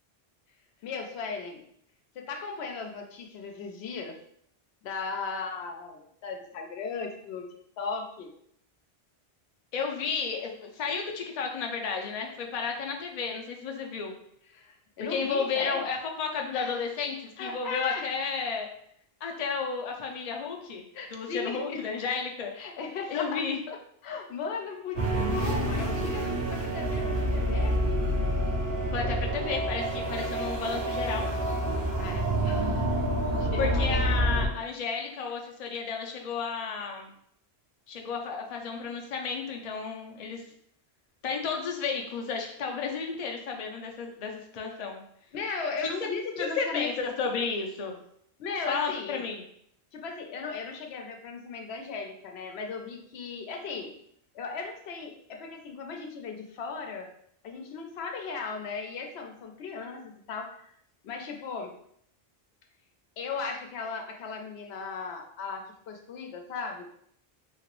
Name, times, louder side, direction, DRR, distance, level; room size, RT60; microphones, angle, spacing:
voice 1, 0.8-1.6 2.1-4.2 4.8-7.4 7.8-8.3 14.5-15.8 16.5-16.8 17.4-18.1 20.9-21.8 22.6-23.4 23.7-23.8 24.0-27.8 32.0-33.0 33.4-34.2 45.3-47.1 48.4-49.2 49.9-53.9 54.3-57.1 57.4-60.7 61.0-61.7 63.2-66.8, left 4 dB, 90° left, 3 dB, 0.9 m, -37 dB
voice 2, 9.7-14.1 15.1-18.7 19.2-20.8 21.1-22.5 23.1-23.6 28.9-31.3 33.6-37.1 37.9-40.4 41.2-45.0 46.4-48.0 48.7-49.4, left 5 dB, 50° left, 1 dB, 0.5 m, -32 dB
sound 1, 24.9-34.5, right 1 dB, 60° right, 0.8 m, -28 dB
3.0 x 2.9 x 3.0 m, 0.68 s
omnidirectional pair, 1.0 m